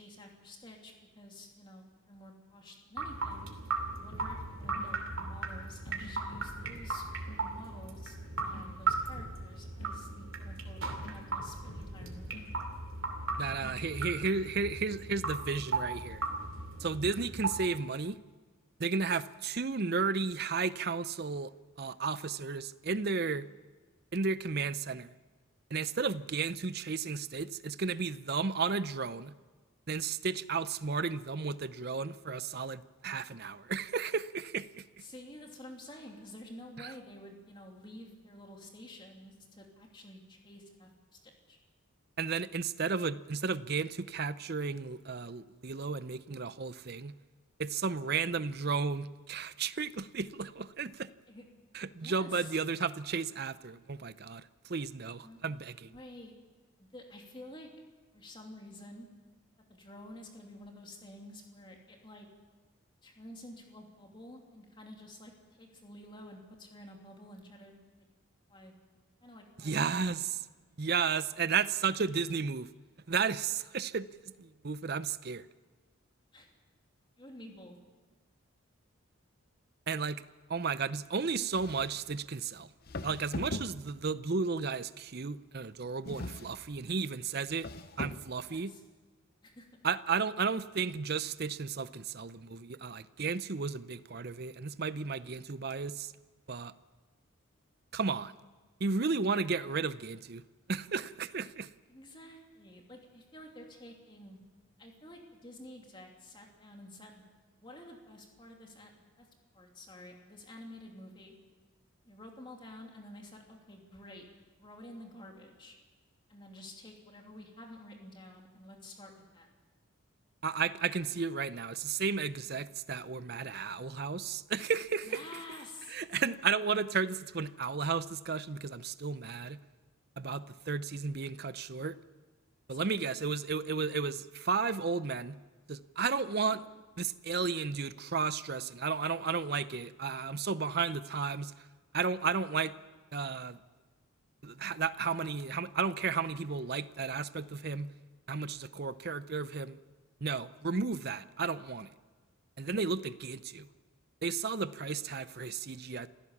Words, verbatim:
after stitch because, you know, they're more precaution than anything. When we're going to build models and just use those models and those characters as the quote-unquote spooky time movie. That, uh, here, here, here, here's, here's the vision right here. So Disney can save money. They're going to have two nerdy high council uh, officers in their, in their command center. And instead of Gantu chasing Stitch, it's going to be them on a drone, then Stitch outsmarting them with the drone for a solid half an hour. See, that's what I'm saying, because there's no way they would, you know, leave their little stations to actually chase after Stitch. And then instead of a instead of Gantu capturing uh, Lilo and making it a whole thing, it's some random drone capturing Lilo and then yes. Jumba and the others have to chase after. Oh my god. Please no. I'm begging. Wait, the, I feel like for some reason that the drone is going to be one of those things where it, like turns into a bubble and kind of just like takes Lilo and puts her in a bubble and try to like kind of like. Yes, yes, and that's such a Disney move. That is such a Disney move, and I'm scared. You and me both. And like, oh my god, there's only so much Stitch can sell. Like, as much as the, the blue little guy is cute and adorable and fluffy, and he even says it, I'm fluffy. I, I don't I don't think just Stitch himself can sell the movie. Uh, like, Gantu was a big part of it, and this might be my Gantu bias, but come on. You really want to get rid of Gantu. Exactly. Like, I feel like they're taking... I feel like the Disney execs sat down and said, what are the best part of this... Best part, sorry, this animated movie? They wrote them all down, and then they said, okay, great, throw it in the garbage, and then just take whatever we haven't written down, and let's start with that. I, I can see it right now. It's the same execs that were mad at Owl House. Yes! And I don't want to turn this into an Owl House discussion because I'm still mad about the third season being cut short. But let me guess, it was it, it was it was five old men. Just, I don't want this alien dude cross-dressing. I don't I don't I don't like it. I, I'm so behind the times. I don't. I don't like uh, that. How many? How I don't care how many people like that aspect of him. How much is a core character of him? No, remove that. I don't want it. And then they looked at Gantu. They saw the price tag for his C G I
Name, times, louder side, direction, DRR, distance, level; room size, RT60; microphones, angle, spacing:
voice 1, 0.0-3.5 3.9-7.0 7.4-8.2 8.4-12.4 35.0-41.6 51.3-51.4 52.0-52.5 55.2-55.4 55.9-56.3 56.8-57.7 58.1-59.1 59.7-62.3 63.0-67.7 68.5-68.7 69.2-70.1 76.3-76.5 77.2-77.8 88.5-88.8 89.4-89.7 101.9-104.4 104.8-107.2 107.6-108.9 109.2-109.3 109.5-111.4 112.0-114.2 114.6-115.8 116.3-119.5 125.0-126.0 132.7-133.1 136.2-136.6, left 1 dB, 25° left, 1 dB, 3.0 m, -50 dB
sound 1, 3.0-17.7, right 3 dB, 70° right, 2.7 m, -37 dB
sound 2, 4.1-14.2, equal, 90° left, 7.1 m, -51 dB
voice 2, 13.4-16.2 16.8-18.2 18.8-21.5 21.8-23.5 24.1-25.1 25.7-29.3 29.9-34.8 36.8-36.9 42.2-47.1 47.6-51.1 51.7-55.9 69.6-70.4 70.8-72.7 73.1-74.1 74.4-75.5 79.9-80.2 80.5-82.7 83.0-87.7 88.0-88.7 89.8-96.1 96.5-96.7 97.9-98.3 98.8-100.4 100.7-101.7 120.4-125.2 125.9-129.6 130.2-132.0 132.7-135.4 135.7-136.6 137.0-141.7 141.9-142.7 143.1-143.6 144.4-147.9 148.3-149.8 150.2-151.9 152.6-153.7 154.2-156.1, right 5 dB, 50° right, 15 dB, 0.6 m, -33 dB
sound 3, 81.5-82.2 82.9-84.2 86.0-86.8 87.5-88.4, left 2 dB, 45° left, 0.7 m, -41 dB
27.5 x 16.0 x 7.2 m, 1.4 s
head